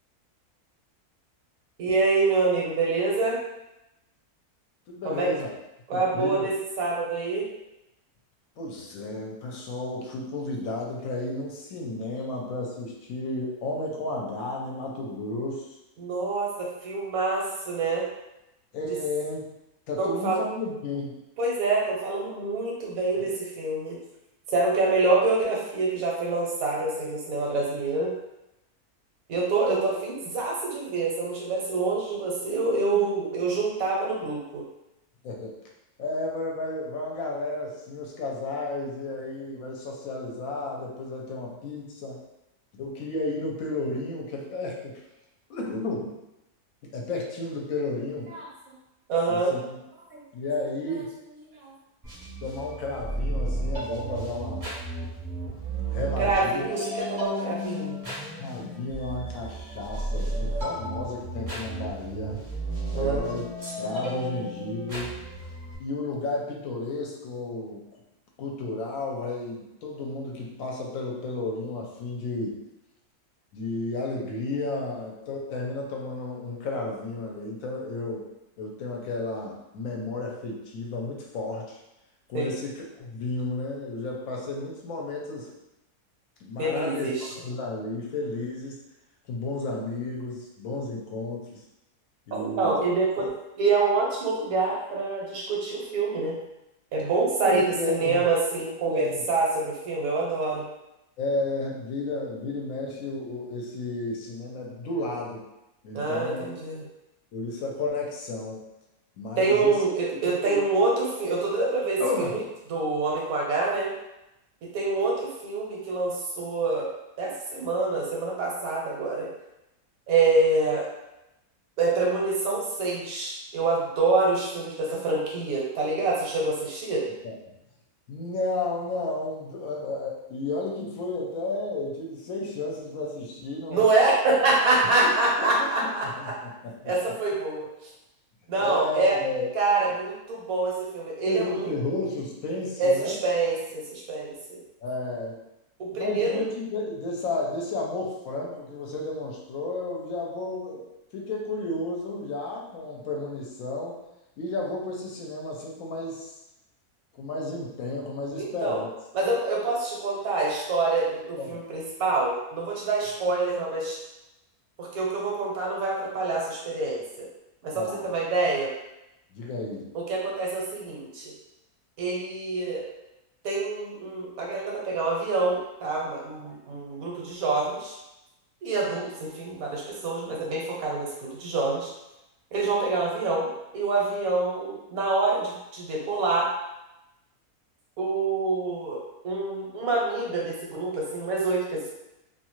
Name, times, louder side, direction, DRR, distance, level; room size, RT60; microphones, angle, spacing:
voice 1, 1.8-3.4 5.0-5.3 5.9-7.5 16.0-18.0 20.0-20.4 21.4-24.0 24.5-28.1 29.3-34.6 48.3-48.5 49.1-49.6 50.1-50.2 51.5-51.7 56.2-58.0 63.0-63.4 82.3-82.5 86.6-87.3 92.3-93.3 93.6-96.4 96.9-100.7 105.9-106.8 109.4-112.4 112.7-113.9 114.7-116.9 117.2-119.3 120.1-120.9 121.8-127.1 133.7-136.4 136.8-137.9 138.5-139.2 139.5-141.7 142.8-144.6 145.8-146.4 158.4-158.8 159.1-164.0 164.8-167.3 167.6-168.7 169.9-171.3 172.0-172.8 173.4-178.0 178.6-181.9 182.5-186.5 188.0-191.9, right 3 dB, 70° right, -2 dB, 1.2 m, -26 dB
voice 2, 4.9-5.5 5.9-6.4 8.6-15.7 18.7-19.4 19.9-21.2 23.2-23.3 29.7-29.8 35.2-35.5 36.0-42.2 42.8-44.9 45.5-46.2 46.9-48.3 49.3-49.6 50.3-51.1 52.4-54.6 55.9-56.7 58.4-62.4 62.9-63.4 63.8-65.2 65.8-67.8 68.4-72.6 73.5-78.2 78.6-81.8 82.3-85.5 86.4-87.1 87.4-88.8 89.3-91.6 92.3-92.8 97.5-98.2 98.8-99.3 101.2-105.4 105.8-106.4 107.3-108.6 109.2-109.8 110.1-110.6 112.0-112.4 127.2-127.4 128.1-133.8 134.8-135.1 135.4-136.9 138.6-139.5 139.8-139.9 141.3-143.2 144.8-145.4 145.9-150.8 151.1-154.0 154.4-156.3 157.1-158.9 161.4-161.6 167.7-168.0 169.3-169.9, left 2 dB, 70° left, -1 dB, 1.0 m, -32 dB
experimental electronic beat, 52.0-65.7, right 1 dB, 20° right, 0.5 m, -33 dB
2.7 x 2.3 x 3.0 m, 0.92 s
omnidirectional pair, 1.6 m